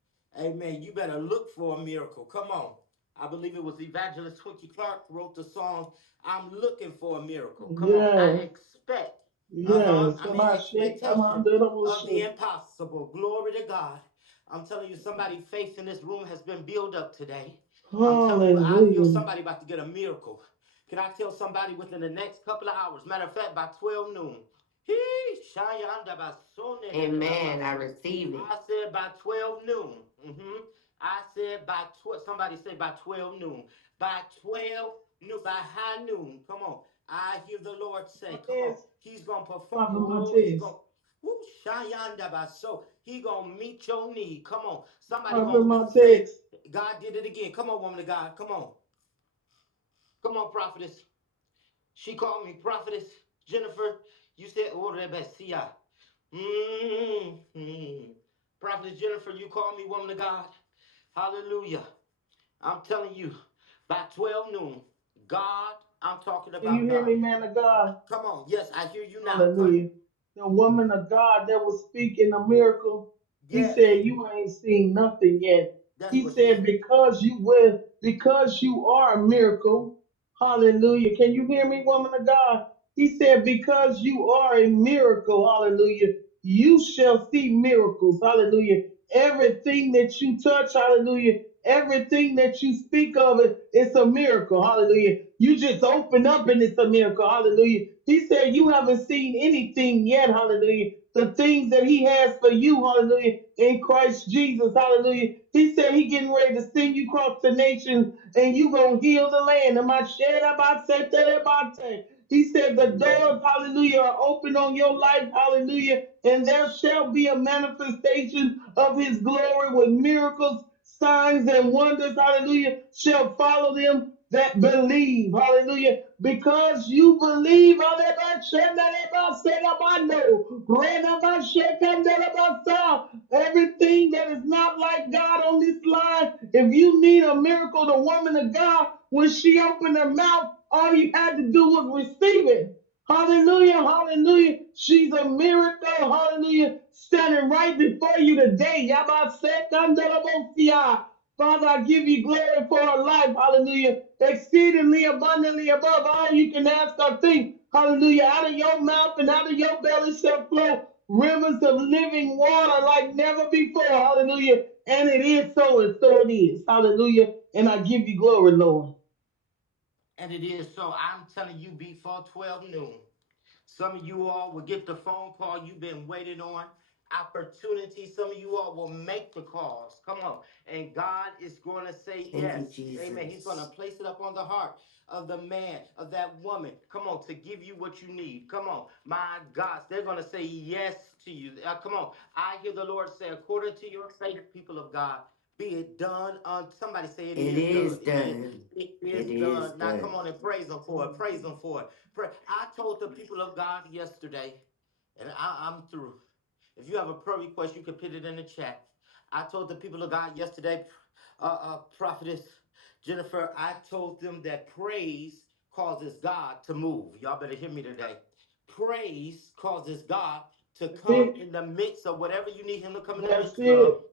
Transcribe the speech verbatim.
Amen. You better look for a miracle. Come on. I believe it was Evangelist Twinkie Clark wrote the song, I'm looking for a miracle. Come yes. on. I expect. Yes. Uh-huh. I mean, expectation of the impossible. Glory to God. I'm telling you, somebody's faith in this room has been built up today. I'm telling you, I feel somebody about to get a miracle. Can I tell somebody within the next couple of hours? Matter of fact, by twelve noon. Amen. I receive it. I said by twelve noon. Mm-hmm. I said by twelve. Somebody said by twelve noon. By twelve noon. By high noon. Come on. I hear the Lord say, come on. He's going to perform. He's going to He gonna meet your need. Come on. Somebody gonna say, God did it again. Come on, woman of God. Come on. Come on, prophetess. She called me prophetess Jennifer. You said, oh, Rebesia. Mm-hmm. Prophetess Jennifer, you called me woman of God. Hallelujah. I'm telling you, by twelve noon, God, I'm talking about. Can you hear God. me, man of God? Come on. Yes, I hear you now. Hallelujah. The woman of God that was speaking a miracle, yes. He said, you ain't seen nothing yet. That's he said, because you will, because you are a miracle. Hallelujah. Can you hear me, woman of God? He said, because you are a miracle, hallelujah, you shall see miracles, hallelujah. Everything that you touch, hallelujah, everything that you speak of it, it's a miracle, hallelujah. You just open up and it's a miracle, hallelujah. He said, you haven't seen anything yet, hallelujah. The things that he has for you, hallelujah, in Christ Jesus, hallelujah. He said he getting ready to send you across the nation and you going to heal the land. He said the doors, hallelujah, are open on your life, hallelujah, and there shall be a manifestation of his glory with miracles, signs, and wonders, hallelujah, shall follow them that believe, hallelujah, because you believe, everything that is not like God on this line. If you need a miracle, the woman of God, when she opened her mouth, all you had to do was receive it. Hallelujah, hallelujah. She's a miracle, hallelujah, standing right before you today. Father, I give you glory for her life, hallelujah, exceedingly abundantly above all you can ask or think. Hallelujah, out of your mouth and out of your belly shall flow rivers of living water like never before, hallelujah. And it is so, and so it is, hallelujah. And I give you glory, Lord. And it is so. I'm telling you, before twelve noon, some of you all will get the phone call you've been waiting on. Opportunity. Some of you all will make the calls. Come on. And God is going to say yes. Amen. He's going to place it up on the heart of the man, of that woman. Come on, to give you what you need. Come on. My God, they're going to say yes to you. Uh, come on. I hear the Lord say, according to your faith, people of God, be it done on somebody say it, it is, is done. done. It, it is it done. Is now done. Come on and praise them for it. Praise them for it. Pray. I told the people of God yesterday, and I, I'm through. If you have a prayer request, you can put it in the chat. I told the people of God yesterday, uh, uh, prophetess Jennifer, I told them that praise causes God to move. Y'all better hear me today. Praise causes God to come in the midst of whatever you need him to come in the midst of.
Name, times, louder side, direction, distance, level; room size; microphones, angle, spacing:
voice 1, 0.3-2.7 3.2-5.9 6.2-8.5 8.9-9.1 9.6-11.4 11.8-17.6 18.0-20.5 20.9-24.4 24.9-27.6 28.3-30.7 31.0-34.9 35.2-36.8 37.1-38.8 39.0-40.7 41.2-44.8 45.1-45.7 46.0-46.2 46.6-48.7 50.2-51.0 52.0-53.2 53.5-55.7 56.3-58.2 58.6-60.5 60.8-61.9 62.6-64.8 65.2-65.8 66.0-67.1 68.1-69.7 73.4-73.8 76.0-76.3 76.6-76.7 170.2-173.0 173.5-176.7 177.1-182.6 182.9-184.7 185.1-195.2 195.6-198.3 198.8-201.9 202.2-204.6 205.2-206.1 206.8-208.8 209.1-215.3 215.7-218.2 218.7-220.4 220.8-223.9, left 5 dB, 45° left, 0.5 m, -33 dB
voice 2, 7.7-8.4 9.5-12.2 17.9-19.2 38.5-38.7 39.7-40.6 45.3-46.2 66.6-67.9 69.3-69.9 70.4-73.0 73.5-75.7 76.1-77.7 78.0-79.9 80.4-82.6 83.0-86.1 86.4-88.8 89.1-91.4 91.6-95.1 95.4-97.8 98.1-100.9 101.1-103.3 103.6-105.3 105.5-108.1 108.3-112.0 112.3-116.0 116.2-118.5 118.8-120.6 121.0-124.0 124.3-133.0 133.3-142.7 143.1-146.7 147.0-151.0 151.4-153.9 154.2-157.5 157.7-160.8 161.1-164.6 164.9-167.3 167.5-168.9 221.1-221.3 223.3-223.9, right 4 dB, 30° right, 0.4 m, -20 dB
voice 3, 26.9-28.5 112.8-113.4 182.3-183.2 183.5-183.7 197.4-198.6 199.1-200.1, left 5 dB, 90° left, 0.6 m, -30 dB
3.7 x 2.1 x 3.5 m
wide cardioid pair, 105°, 31 cm